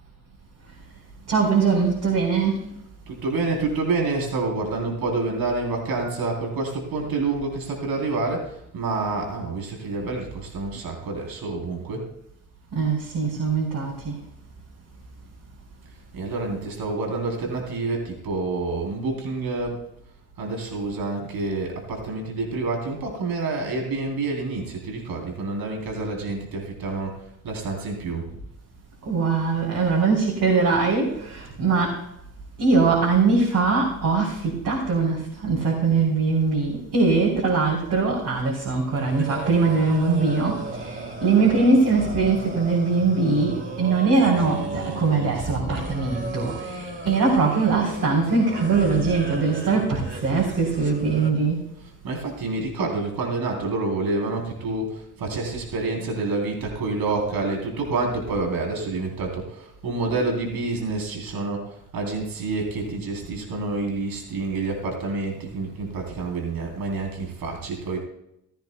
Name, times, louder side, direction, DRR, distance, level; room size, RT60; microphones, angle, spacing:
voice 1, 1.3-2.6 12.7-14.2 29.0-32.0 32.6-51.6, right 4 dB, 60° right, -4 dB, 3.9 m, -22 dB
voice 2, 3.1-12.1 16.1-19.8 20.4-28.4 42.0-42.3 45.4-45.9 51.8-68.0, right 3 dB, 75° right, 1 dB, 3.5 m, -28 dB
sound 1, 38.9-51.3, right 2 dB, 30° right, 2.5 m, -35 dB
16.5 x 14.5 x 2.2 m, 0.79 s
cardioid pair, 120°, 36 cm